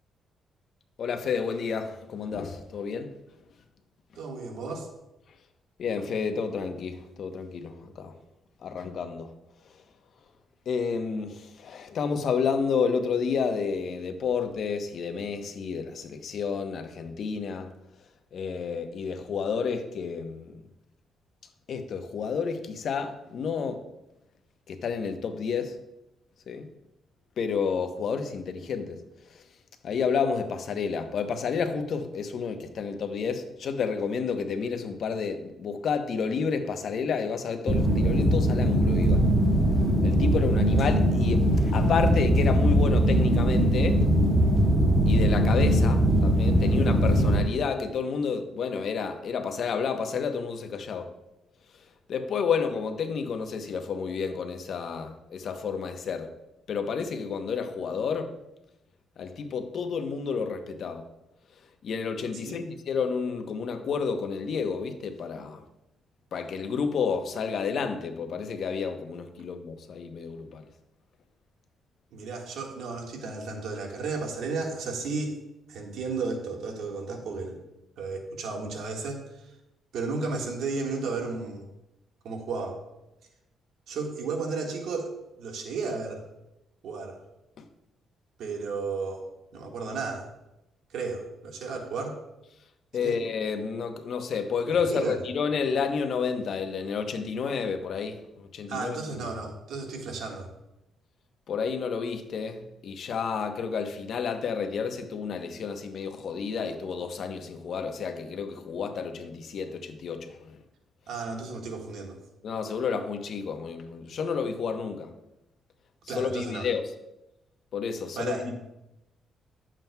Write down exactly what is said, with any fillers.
Hola Fede, buen día. ¿Cómo andás? ¿Todo bien? Todo muy bien, ¿vos? Bien, Fede, todo tranqui, todo tranquilo, acá, arrancando. Eh, estábamos hablando el otro día de deportes y de Messi, de la selección argentina eh, y de jugadores que, esto, de jugadores quizá no que están en el top diez, ¿sí? Pero jugadores inteligentes. Ahí hablábamos de Pasarela, porque Pasarela justo es uno que está en el top diez. Yo te recomiendo que te mires un par de... Buscá tiro libres, Pasarela, y vas a ver todos los tiros libres, todos al ángulo iban. El tipo era un animal y aparte de que era muy bueno técnicamente y de la cabeza, también tenía una personalidad que todo el mundo, bueno, era, era Pasarela, hablaba Pasarela, todo el mundo se callaba. Después, bueno, como técnico no sé si le fue muy bien con esa, esa forma de ser, pero parece que cuando era jugador... Al tipo todo el mundo lo respetaba. Y en el ochenta y seis hicieron un, como un acuerdo con el Diego, ¿viste? Para, para que el grupo salga adelante, porque parece que había como unos quilombos ahí medio grupales. Mirá, yo no, no estoy tan al tanto de la carrera de Pasarela, o sea, sí entiendo esto, todo esto que contás porque lo he escuchado muchas veces, pero nunca me senté diez minutos a ver un, cómo jugaba. Yo, igual cuando era chico, lo llegué a ver jugar. Pero no me acuerdo nada, creo. ¿Lo llega a jugar? Sí. Eh, no, no sé, porque creo que se retiró en el año noventa, en el ochenta y nueve, por ahí. Ah, ochenta y nueve. Entonces no, no, entonces estoy flasheando. Por ahí no lo viste y ya creo que al final antes de retirarse tuvo una lesión así medio jodida y estuvo dos años sin jugar, o sea que creo que jugó hasta el ochenta y siete, ochenta y ocho. Ah, no, entonces me estoy confundiendo. No, seguro eras muy chico. Muy... Yo no lo vi jugar nunca, claro, solo vi videos. No. Por eso, solo...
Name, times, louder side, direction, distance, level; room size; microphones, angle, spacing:
voice 1, 1.0-3.1 5.8-8.1 8.6-9.3 10.7-17.7 18.3-20.5 21.7-23.8 24.7-25.7 26.5-26.7 27.4-29.0 29.8-39.3 40.0-44.0 45.1-51.1 52.1-56.3 56.7-58.3 59.2-61.0 61.8-65.6 66.3-70.7 87.6-87.7 92.9-98.2 98.5-99.2 101.5-110.6 112.4-115.1 116.1-116.8 117.7-118.5, left 5 dB, 60° left, 0.8 m, -30 dB
voice 2, 4.2-4.9 62.4-62.6 72.1-75.4 75.7-77.6 78.0-79.2 79.9-81.7 82.2-82.8 83.9-85.1 85.4-86.2 86.8-87.2 88.4-89.3 89.5-90.3 90.9-92.2 93.0-93.2 94.8-95.2 98.7-100.5 111.1-112.2 116.1-116.7 118.1-118.6, right 4 dB, 75° right, 1.5 m, -33 dB
sound 1, 37.7-47.4, equal, 15° right, 1.2 m, -21 dB
10.5 x 7.5 x 2.2 m
cardioid pair, 90°, 0 cm